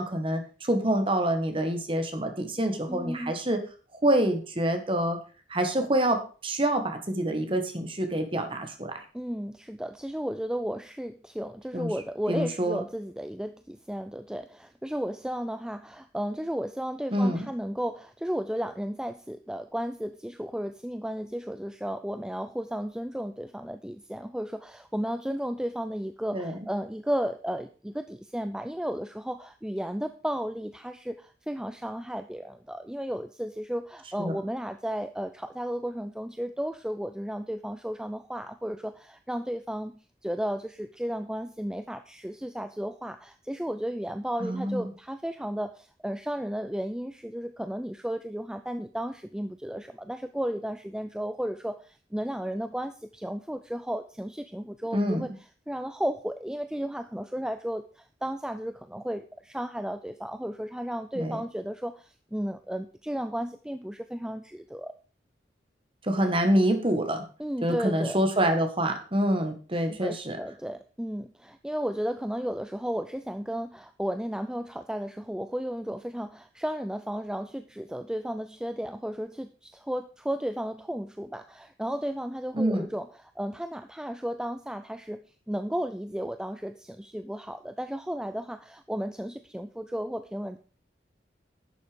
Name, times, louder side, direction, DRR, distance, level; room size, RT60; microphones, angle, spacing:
voice 1, 0.0-3.6 4.0-5.2 5.5-9.0 11.7-11.9 12.3-12.8 17.1-17.5 26.3-26.5 34.2-34.4 44.4-44.9 54.9-55.3 61.1-61.4 66.0-67.2 67.6-70.4 82.5-82.9, right 1 dB, 30° right, 6 dB, 1.6 m, -26 dB
voice 2, 2.9-3.3 9.1-55.3 55.7-64.9 67.4-68.2 69.9-90.6, equal, 5° right, 9 dB, 0.4 m, -34 dB
11.0 x 6.9 x 5.1 m, 0.37 s
head